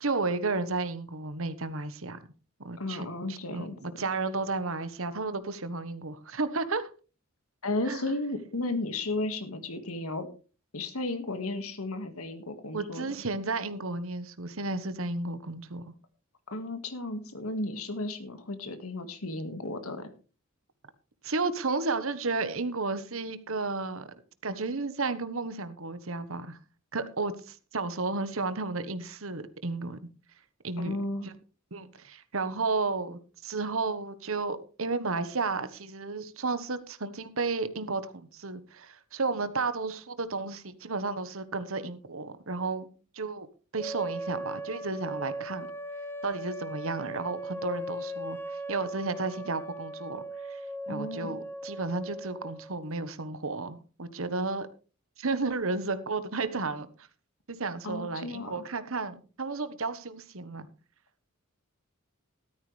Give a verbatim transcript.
就我一个人在英国，我妹在马来西亚，我全哦，这样子。我家人都在马来西亚，他们都不喜欢英国。哎，所以你那你是为什么决定要？你是在英国念书吗？还是在英国工我之作的？前在英国念书，现在是在英国工作。啊，这样子，那你是为什么会决定要去英国的嘞？其实我从小就觉得英国是一个感觉就是像一个梦想国家吧。可我小时候很喜欢他们的英式英文英语，就哦，嗯，然后之后就因为马来西亚其实算是曾经被英国统治，所以我们大多数的东西基本上都是跟着英国，然后就被受影响吧，就一直想来看到底是怎么样的。然后很多人都说，因为我之前在新加坡工作。然后哦，就基本上就只有工作没有生活，我觉得就是人生过得太长了，就想说哦，来英国这样。看看，他们说比较休闲嘛。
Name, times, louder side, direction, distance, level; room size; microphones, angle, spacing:
voice 1, 0.0-2.2 2.6-3.1 3.5-6.9 7.9-8.0 12.7-15.8 21.2-24.1 24.4-26.6 26.9-30.0 30.6-30.9 31.7-42.9 43.1-43.5 43.7-45.7 46.2-48.4 48.7-50.2 50.5-50.6 50.9-54.7 55.2-56.9 57.5-60.7, right 3 dB, 70° right, 1.3 m, -32 dB
voice 2, 2.8-3.8 7.6-10.3 10.7-13.2 16.5-20.1 30.8-31.3 50.9-51.4 57.8-58.6, left 2 dB, 85° left, 2.0 m, -34 dB
sound 1, 43.8-52.7, right 1 dB, 10° left, 0.8 m, -38 dB
13.5 x 13.0 x 3.4 m
head